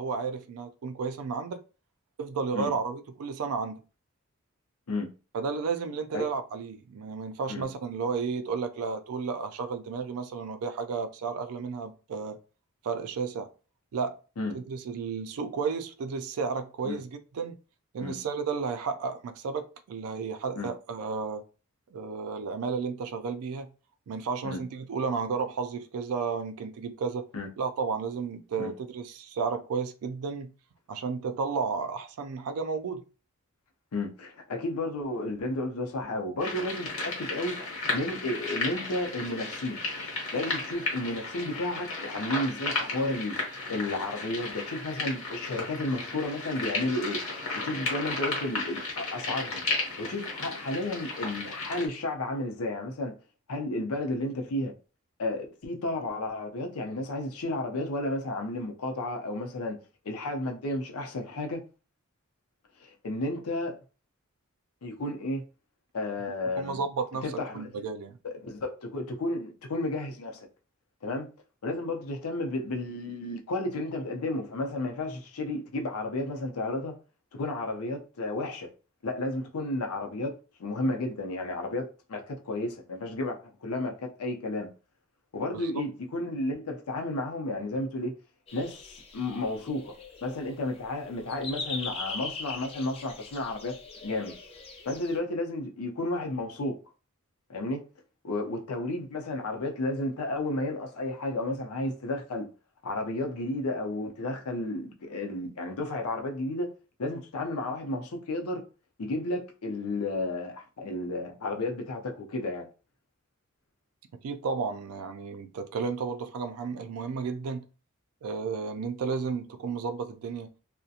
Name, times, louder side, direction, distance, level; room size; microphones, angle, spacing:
voice 1, 0.0-1.6 2.2-3.8 5.3-12.4 12.8-13.5 13.9-14.2 14.5-17.6 17.9-21.4 21.9-23.7 24.1-27.3 27.6-30.5 30.9-33.0 66.6-68.2 85.5-85.7 114.2-117.7 118.2-120.5, right 5 dB, 80° right, 0.4 m, -32 dB
voice 2, 33.9-37.7 37.9-39.8 40.3-43.4 43.7-47.2 47.5-49.6 50.0-53.2 53.5-54.7 55.2-59.8 60.0-61.6 62.8-63.8 64.8-65.4 65.9-66.8 67.2-67.8 68.2-70.5 71.0-71.3 71.6-77.0 77.3-78.7 79.0-80.3 80.6-84.7 85.3-88.1 88.5-89.9 90.2-93.7 94.0-94.3 94.9-96.8 97.5-97.8 98.2-102.5 102.8-106.7 107.0-108.6 109.0-112.7, left 2 dB, 85° left, 0.6 m, -32 dB
sound 1, 36.4-51.9, left 3 dB, 65° left, 0.9 m, -34 dB
sound 2, 88.5-95.2, left 3 dB, 25° left, 0.4 m, -41 dB
2.4 x 2.1 x 2.7 m
head